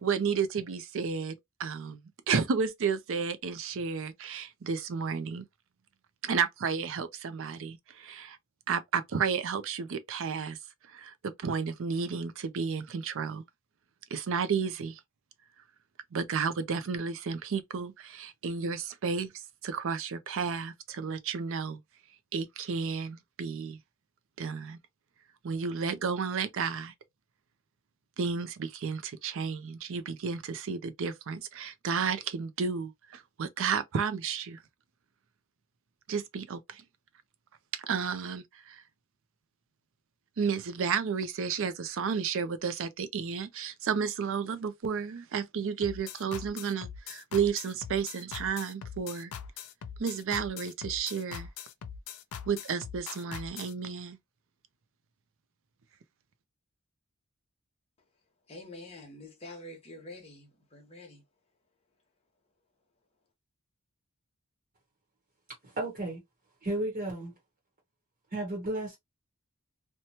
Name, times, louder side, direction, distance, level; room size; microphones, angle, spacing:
voice 1, 0.0-2.0 2.3-5.4 6.2-8.4 8.7-10.6 10.9-13.4 14.1-15.0 16.1-19.3 19.6-21.8 22.3-23.8 24.4-24.8 25.4-26.9 28.2-34.6 36.1-36.8 37.7-38.8 40.4-49.3 50.0-51.5 52.5-54.2, right 6 dB, 60° right, 0.5 m, -32 dB
Dance Beat, 45.8-53.7, left 7 dB, 90° left, 0.4 m, -42 dB
voice 2, 58.5-61.2, left 1 dB, 30° left, 1.0 m, -46 dB
voice 3, 65.6-66.2 66.6-67.3 68.3-69.0, right 1 dB, 40° right, 1.0 m, -33 dB
2.9 x 2.2 x 2.8 m
head